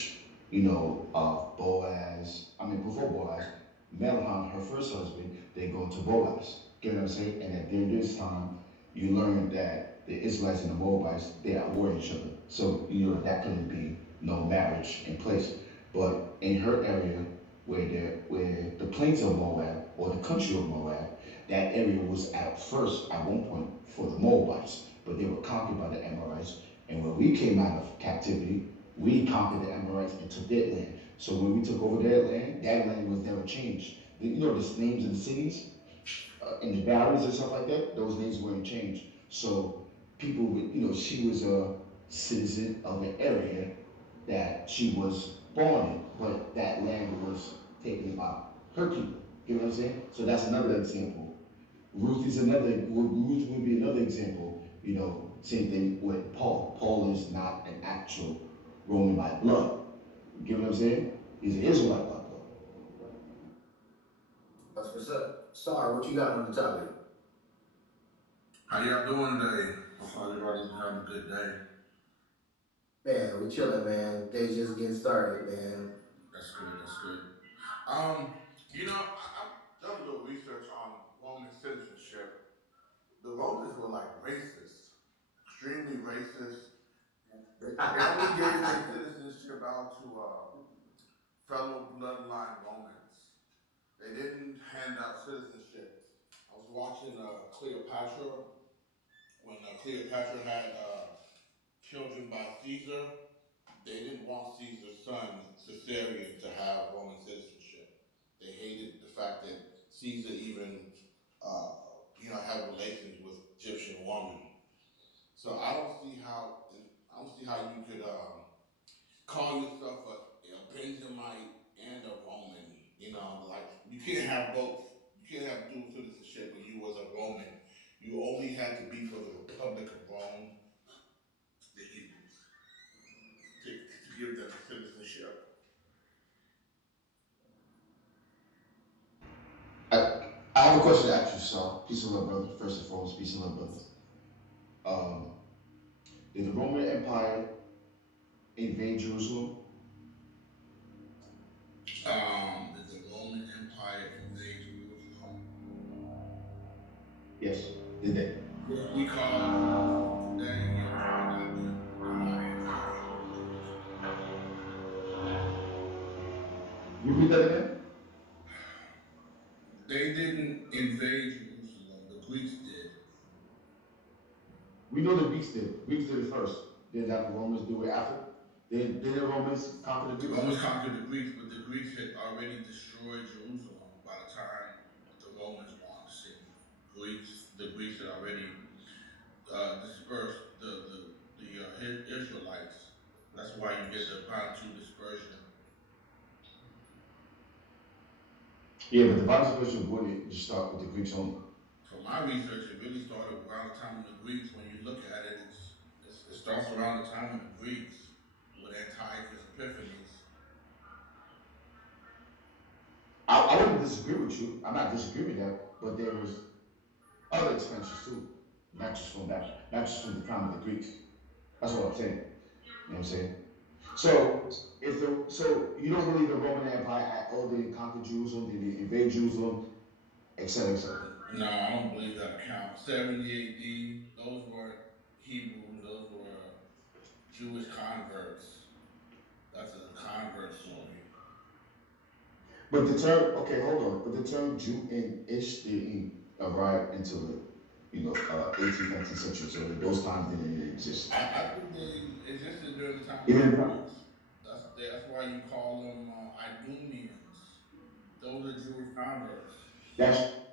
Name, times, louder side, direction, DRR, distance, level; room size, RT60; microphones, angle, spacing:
voice 1, 0.0-3.5 3.9-6.6 6.8-8.6 8.9-9.8 10.1-36.0 36.4-39.7 40.2-51.3 51.9-63.5 139.2-143.7 144.8-145.3 146.1-147.4 148.6-149.7 150.9-151.4 154.3-154.4 154.7-168.5 169.7-169.8 174.9-176.6 176.9-178.2 178.7-180.3 198.8-201.3 213.3-215.5 215.8-216.3 217.3-218.2 218.7-221.0 221.6-222.2 222.9-223.3 223.8-224.3 224.8-229.5 230.4-231.0 242.5-246.0 246.4-247.4 247.9-251.1 253.3-253.7 260.0-260.2, right 1 dB, 30° right, -7 dB, 0.8 m, -31 dB
voice 2, 50.6-51.0 63.0-63.1 64.7-65.3 65.5-66.9 73.0-75.9 87.8-88.3 88.6-88.7 193.9-194.1, equal, 10° left, -9 dB, 0.8 m, -32 dB
voice 3, 68.7-71.6 75.7-82.3 83.2-84.9 85.5-86.7 87.3-90.5 91.5-93.3 94.0-95.9 96.5-98.4 99.1-101.3 101.8-103.1 103.8-107.8 108.4-109.6 109.9-110.8 111.4-114.5 115.0-115.1 115.4-116.8 117.1-118.4 119.3-120.2 120.4-121.5 121.8-124.9 125.1-130.5 130.9-131.0 131.7-135.3 151.8-155.4 158.6-161.0 161.3-161.7 162.0-163.6 168.5-169.3 169.7-172.9 174.5-174.7 174.9-175.0 179.6-184.8 185.2-186.5 186.9-191.1 191.4-192.9 193.3-195.4 201.3-201.4 201.8-205.7 206.0-208.1 208.5-210.5 210.8-211.3 211.7-212.2 215.6-216.3 217.0-217.2 217.8-218.0 218.8-218.9 219.4-219.5 220.0-220.6 221.5-221.8 222.6-223.0 223.8-224.0 230.8-234.8 235.2-236.6 237.3-238.7 239.5-241.4 251.1-253.8 254.4-257.6 258.2-260.0, right 1 dB, 90° right, -4 dB, 0.7 m, -39 dB
2.6 x 2.1 x 2.2 m, 0.78 s
head